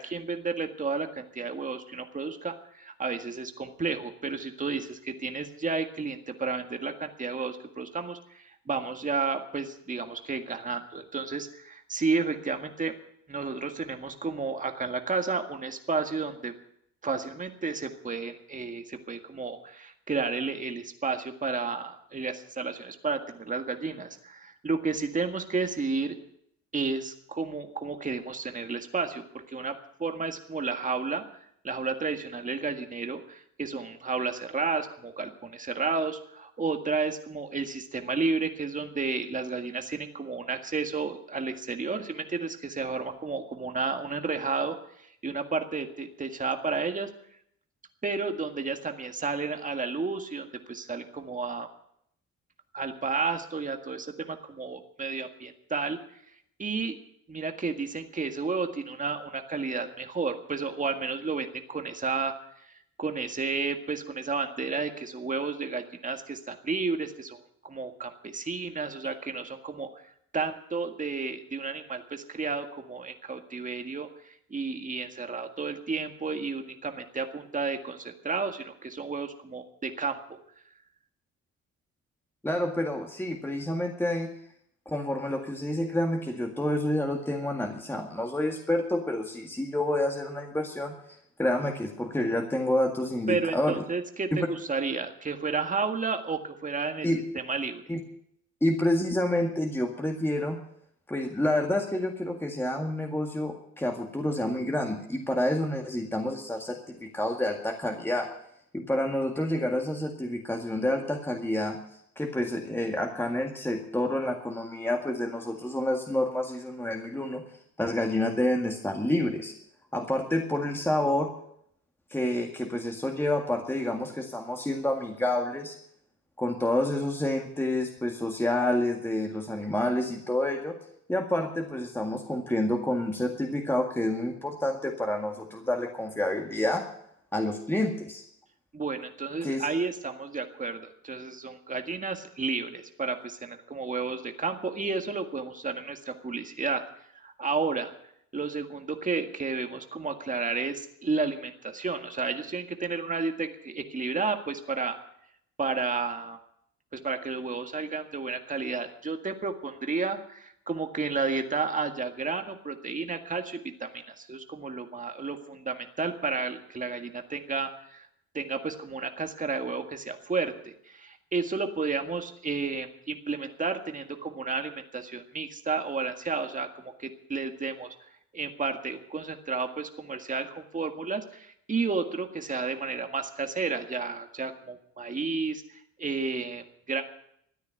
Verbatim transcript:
quien venderle toda la cantidad de huevos que uno produzca, a veces es complejo, pero si tú dices que tienes ya el cliente para vender la cantidad de huevos que produzcamos, vamos ya, pues digamos que ganando. Entonces, sí, efectivamente, nosotros tenemos como acá en la casa un espacio donde fácilmente se pueden, eh, se puede como crear el, el espacio para eh, las instalaciones para tener las gallinas. Lo que sí tenemos que decidir es cómo, cómo queremos tener el espacio, porque una forma es como la jaula, la jaula tradicional del gallinero, que son jaulas cerradas, como galpones cerrados. Otra es como el sistema libre, que es donde las gallinas tienen como un acceso al exterior, ¿sí me entiendes? Que se forma como, como una, un enrejado y una parte te- techada para ellas, pero donde ellas también salen a la luz y donde pues salen como a, al pasto y a todo este tema como medioambiental. Y mira que dicen que ese huevo tiene una, una calidad mejor, pues o, o al menos lo venden con esa, con ese, pues con esa bandera de que son huevos de gallinas que están libres, que son como campesinas, o sea, que no son como tanto de, de un animal pues criado como en cautiverio y, y encerrado todo el tiempo y únicamente a punta de concentrado, sino que son huevos como de campo. Claro, pero sí, precisamente ahí, conforme a lo que usted dice, créame que yo todo eso ya lo tengo analizado. No soy experto, pero sí, sí yo voy a hacer una inversión, créame que es porque yo ya tengo datos Pero indicadores. entonces, ¿qué Y, te pre- gustaría? ¿Que fuera jaula o que fuera en el y- sistema libre? y- y precisamente yo prefiero, pues la verdad es que yo quiero que sea un negocio que a futuro sea muy grande y para eso necesitamos estar certificados de alta calidad. Y para nosotros llegar a esa certificación de alta calidad, que pues eh, acá en el sector o en la economía, pues de nosotros son las normas ISO nueve mil uno, las gallinas deben estar libres. Aparte por el sabor, que, que pues esto lleva, aparte digamos que estamos siendo amigables con todos esos entes pues sociales de los animales y todo ello, y aparte pues estamos cumpliendo con un certificado que es muy importante para nosotros darle confiabilidad a los clientes, Bueno, entonces que es, ahí estamos de acuerdo. Entonces son gallinas libres para pues tener como huevos de campo y eso lo podemos usar en nuestra publicidad. Ahora, lo segundo que, que debemos como aclarar es la alimentación. O sea, ellos tienen que tener una dieta equ- equilibrada pues para, para, pues para que los huevos salgan de buena calidad. Yo te propondría como que en la dieta haya grano, proteína, calcio y vitaminas. Eso es como lo más, lo fundamental para que la gallina tenga tenga pues como una cáscara de huevo que sea fuerte. Eso lo podríamos eh, implementar teniendo como una alimentación mixta o balanceada, o sea, como que les demos en parte un concentrado pues comercial con fórmulas y otro que sea de manera más casera, ya sea como maíz, eh,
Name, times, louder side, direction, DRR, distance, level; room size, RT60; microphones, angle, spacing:
voice 1, 0.0-12.9 13.3-16.5 17.0-26.2 26.7-31.2 31.6-44.7 45.2-47.1 48.0-51.7 52.7-56.0 56.6-56.9 57.3-62.3 63.0-67.4 67.6-70.1 70.3-80.2 93.3-97.1 97.5-97.8 138.7-146.8 147.1-147.9 148.3-155.0 155.6-156.4 156.9-168.1 168.3-177.9 178.3-187.0, right 4 dB, 25° right, 6 dB, 1.8 m, -32 dB
voice 2, 82.4-84.3 84.9-91.0 91.4-93.8 94.3-94.4 97.0-97.2 97.9-98.0 98.6-100.6 101.1-108.3 108.7-111.8 112.2-117.5 117.8-119.5 119.9-121.3 122.1-125.8 126.4-130.8 131.1-136.8 137.3-138.2 139.4-139.7, left 1 dB, 5° left, 2 dB, 1.9 m, -28 dB
13.5 x 9.7 x 9.0 m, 0.70 s
cardioid pair, 90°, 30 cm